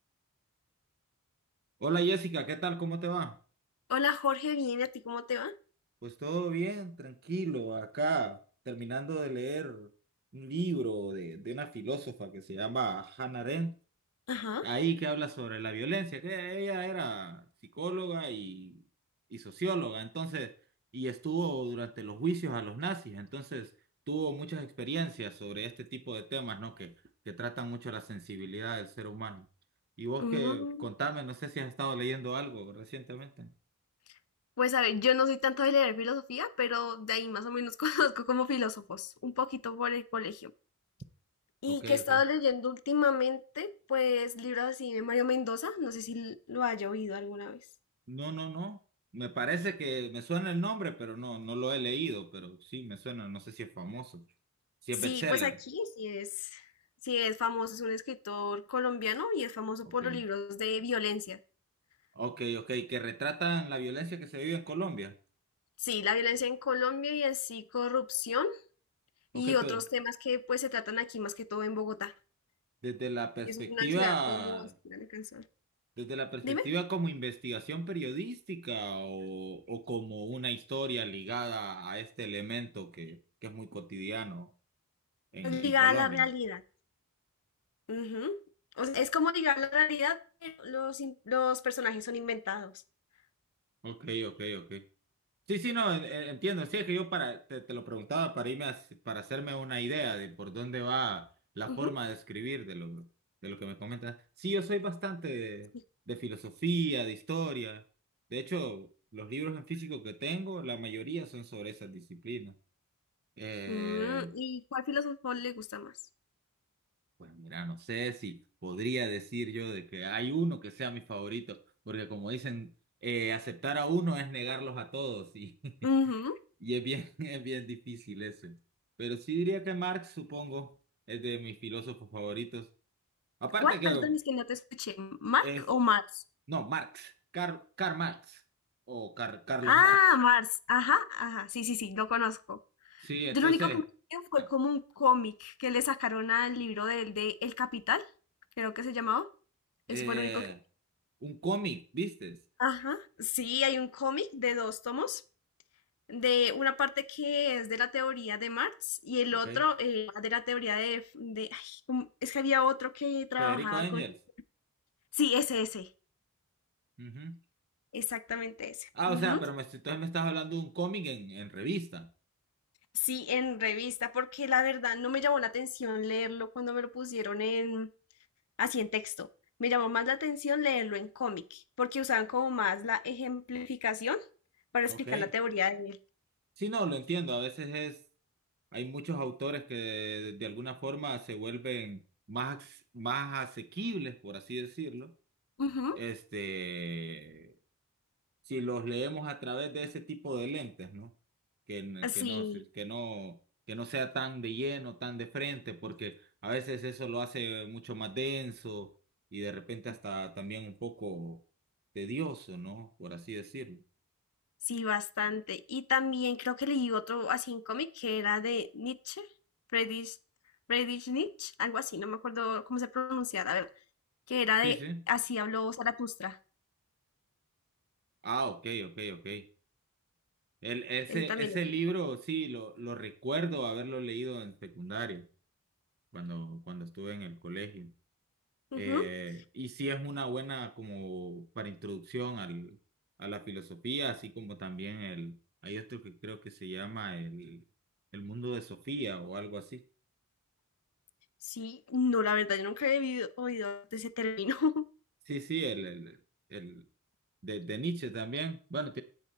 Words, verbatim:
Hola Jessica, ¿qué tal? ¿Cómo te va? Hola Jorge, bien, ¿y a ti cómo te va? Pues todo bien, tranquilo, acá terminando de leer un libro de, de una filósofa que se llama Hannah Arendt, Ajá. ahí que habla sobre la violencia, que ella era psicóloga y, y socióloga, entonces, y estuvo durante los juicios a los nazis, entonces tuvo muchas experiencias sobre este tipo de temas, ¿no? Que, que tratan mucho la sensibilidad del ser humano. Y vos que, Mm, contame, no sé si has estado leyendo algo recientemente. Pues a ver, yo no soy tanto de leer filosofía, pero de ahí más o menos conozco como filósofos, un poquito por el colegio. Ok, Y que he estado ok. leyendo últimamente, pues libros así de Mario Mendoza, no sé si lo haya oído alguna vez. No, no, no. Me parece que me suena el nombre, pero no, no lo he leído, pero sí me suena, no sé si es famoso, si es Sí, pues bestseller. aquí sí es, sí es famoso, es un escritor colombiano y es famoso por los Ok. libros de violencia. Ok, ok, que retratan la violencia que se vive en Colombia. Sí, la violencia en Colombia y en sí corrupción Ok, y otros pero temas que pues se tratan aquí más que todo en Bogotá. desde la Es una ciudad como perspectiva, la canción. desde la Dime. perspectiva como investigación periodística o, o como una historia ligada a este elemento que, que es muy cotidiano en, en Ligada a la Colombia. realidad. Ujú. O sea, es como ligar la realidad, pero los, in- los personajes son inventados. Ok, ok, ok. Sí, sí, no, en- en- entiendo. Sí, es que yo para, te, te lo preguntaba para irme a- para hacerme una idea de por dónde va la Ujú. forma de escribir de lo, de lo que me comentas. Sí, yo soy bastante de, de filosofía, de historia. De hecho, los libros en físico que tengo, la mayoría son sobre esas disciplinas. Mm, Eh, ¿y cuál filósofo le gusta más? Pues mira, no sé si podría decir yo de que hay uno que sea mi favorito, porque como dicen, eh, aceptar a uno es negarlos a todos y, Ujú. y es bien, es bien difícil eso. Pero sí diría que Marx, supongo, es de mis filósofos favoritos. ¿Cuál? Aparte que Perdón, es que no te escuché. ¿Mark es, o Mars? no, Marx, Karl, Karl Marx o Car- Carlos Ah, Marx. Mars. Ajá, ajá. Sí, sí, sí, lo conozco. Sí, Yo lo único que me entonces, acuerdo fue como un cómic que le sacaron al libro de él de El Capital, creo que se llamaba. Ese fue lo único que... eh, un cómic, ¿vistes? Ajá. Sí, hay un cómic de dos tomos, de una parte que es de la teoría de Marx y el ¿Ok? otro eh, de la teoría de... de ay, um, es que había otro que Federico trabajaba con... Engels. Sí, ese, ese. Ujú. Exactamente ese. Ah, o sea, Ujú. pero me, entonces me estás hablando de un cómic en, en revista. Sí, en revista, porque la verdad no me llamó la atención leerlo cuando me lo pusieron en, así en texto. Me llamó más la atención leerlo en cómic, porque usaban como más la ejemplificación para Ok. explicar la teoría de él. Sí, no, lo entiendo. A veces es, hay muchos autores que de, de alguna forma se vuelven más, más asequibles, por así decirlo. Ujú. Este, si los leemos a través de ese tipo de lentes, ¿no? Que, n- que no, se- Sí, que no, que no sea tan de lleno, tan de frente, porque a veces eso lo hace mucho más denso y de repente hasta también un poco tedioso, ¿no? Por así decirlo. sí, bastante. Y también creo que leí otro así en cómic que era de Nietzsche, Friedrich, Friedrich Nietzsche, algo así, no me acuerdo cómo se pronuncia, a ver, que era Sí, de sí. Así habló Zaratustra. Ah, ok, ok, ok. El, Ese ese, también lo ese leí. libro, sí, lo, lo recuerdo haberlo leído en secundaria, cuando, cuando estuve en el colegio. Ujú. Eh, y sí es una buena como para introducción al, a la filosofía, así como también el, hay otro que creo que se llama el, el mundo de Sofía o algo así. Sí, no, la verdad, yo nunca he oído, oído de ese término. Sí, sí, el, el, el de, de Nietzsche también. Bueno,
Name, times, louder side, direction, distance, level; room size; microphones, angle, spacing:
voice 1, 1.8-3.4 6.0-8.4 8.7-9.9 10.3-13.7 14.6-17.4 17.7-18.8 19.3-20.5 20.9-23.7 24.1-26.9 27.3-29.4 30.0-33.5 41.7-42.2 48.1-48.8 49.1-54.2 54.8-55.6 60.0-60.2 62.2-65.1 69.3-69.8 72.8-74.7 76.0-84.5 85.3-86.2 93.8-94.8 95.5-101.3 101.6-103.1 103.4-105.7 106.1-107.8 108.3-112.5 113.4-114.3 117.2-121.6 121.9-122.7 123.0-125.7 126.6-128.6 129.0-130.7 131.1-132.7 133.4-134.1 135.4-135.6 136.5-138.4 138.9-140.0 143.0-143.8 149.9-150.6 151.2-152.4 159.4-159.6 163.4-164.1 167.0-167.4 168.9-172.1 184.9-185.3 186.6-188.0 188.7-192.0 192.3-195.1 196.0-197.5 198.5-201.1 201.7-203.4 203.7-206.1 206.4-208.9 209.3-211.4 211.9-213.8 224.6-225.0 228.2-229.4 230.6-235.2 236.1-237.9 238.7-242.8 243.2-245.4 245.6-247.6 248.1-249.8 255.3-256.2 256.5-256.8 257.4-259.0, right 3 dB, 45° right, 0.7 m, -36 dB
voice 2, 3.9-5.5 14.3-14.7 30.2-30.9 34.6-40.5 41.6-47.6 55.0-56.6 57.0-61.4 65.8-68.6 69.3-72.1 73.5-74.6 74.9-75.4 76.4-76.6 85.4-86.6 87.9-88.4 88.8-92.7 101.7-101.9 113.7-115.9 125.8-126.4 133.6-136.2 139.6-142.6 143.0-143.8 144.1-148.0 148.6-149.3 149.9-150.4 152.6-155.2 156.1-164.0 165.2-165.9 167.9-169.4 172.9-177.9 178.6-179.3 179.6-184.2 184.7-186.0 195.6-196.0 202.0-202.7 214.7-219.3 219.7-220.2 220.7-223.7 224.3-224.8 225.1-226.4 231.1-231.6 238.7-239.1 251.5-254.8, left 7 dB, 85° left, 0.6 m, -31 dB
9.9 x 8.6 x 4.1 m
head